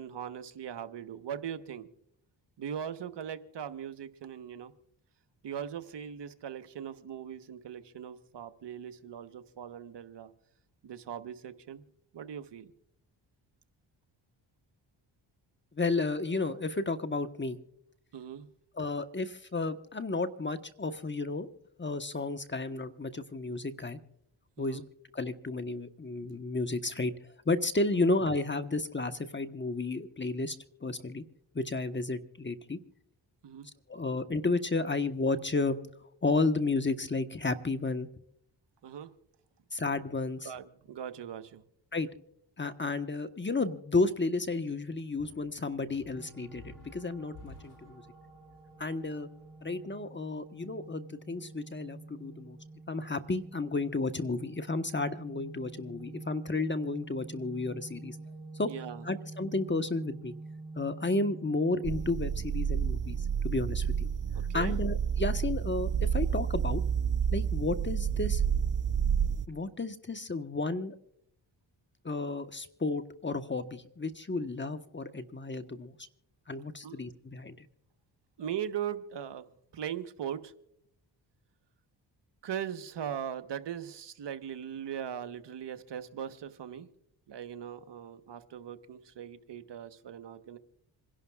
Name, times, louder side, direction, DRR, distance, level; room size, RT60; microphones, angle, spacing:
voice 1, 0.0-1.9 2.6-4.7 5.4-10.3 10.8-11.8 12.1-12.7 18.1-18.5 24.6-24.8 33.4-33.7 38.8-39.1 40.4-41.6 58.7-59.0 64.3-64.8 76.8-77.0 78.4-80.5 82.4-86.9 87.3-90.6, right 9 dB, 60° right, 10 dB, 1.2 m, -40 dB
voice 2, 15.7-17.6 18.8-21.5 21.8-24.0 24.6-24.8 25.1-27.1 27.4-30.6 30.8-31.2 31.5-32.8 33.9-35.8 36.2-38.1 39.7-40.5 41.9-42.1 42.6-48.0 48.8-49.3 49.6-52.6 52.9-58.2 58.6-58.7 59.0-60.3 60.7-64.1 64.5-66.8 67.3-68.4 69.5-71.0 72.0-76.0 76.5-77.7, left 3 dB, 25° left, 9 dB, 1.1 m, -32 dB
sound 1, 44.8-49.8, left 2 dB, 85° left, 2.7 m, -54 dB
sound 2, 46.1-62.1, right 2 dB, ahead, 5.1 m, -47 dB
sound 3, 61.8-69.5, right 7 dB, 40° right, 0.6 m, -30 dB
27.0 x 11.5 x 2.4 m, 0.75 s
supercardioid pair, 50°, 49 cm